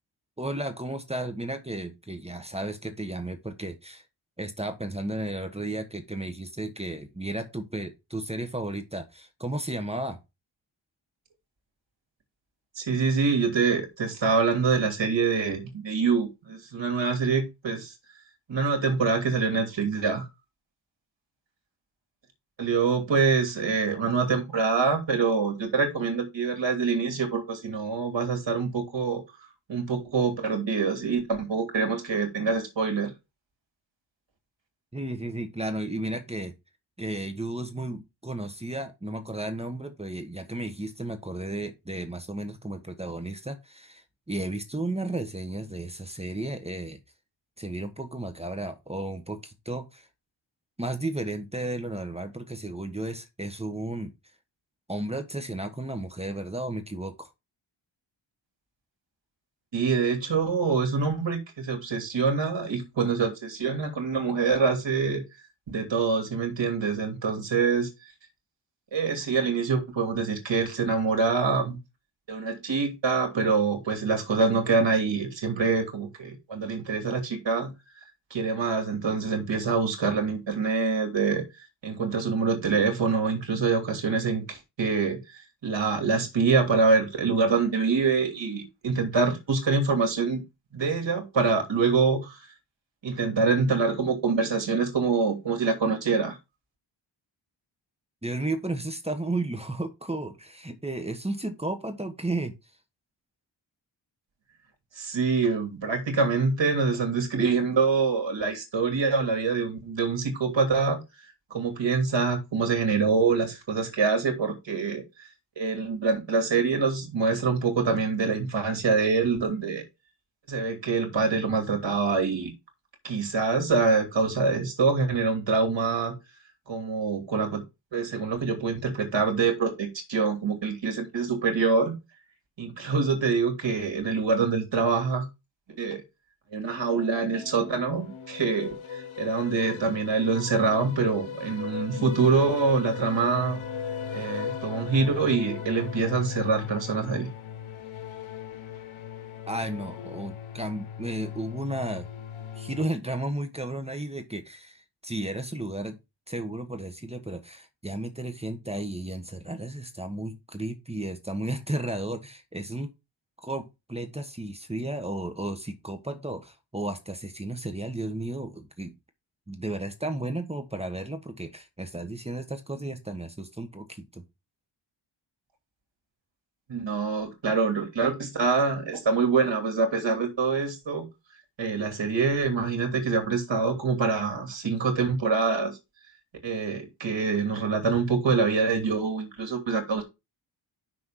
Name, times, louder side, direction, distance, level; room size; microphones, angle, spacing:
voice 1, 0.4-4.0 4.4-10.2 34.9-36.5 37.0-47.0 47.6-50.1 50.8-54.1 54.9-57.3 98.2-102.6 149.5-152.1 152.6-156.0 156.3-162.9 163.4-169.0 169.5-174.2, right 1 dB, 15° right, 1.3 m, -33 dB
voice 2, 12.8-17.9 18.5-20.3 22.6-29.2 29.7-33.1 59.7-65.2 65.7-67.9 68.9-71.8 72.3-77.7 78.3-81.4 81.8-85.2 85.6-90.4 90.7-92.4 93.0-96.4 104.9-111.0 111.5-115.3 115.6-119.8 120.5-122.5 123.0-126.1 126.7-127.6 127.9-132.0 132.6-135.3 135.8-136.0 136.5-143.6 144.1-147.3 176.7-181.1 181.6-185.7 186.4-190.0, right 4 dB, 65° right, 2.7 m, -25 dB
sound 1, 136.8-152.9, left 8 dB, 90° left, 1.0 m, -37 dB
6.3 x 4.3 x 5.8 m
cardioid pair, 75°, 47 cm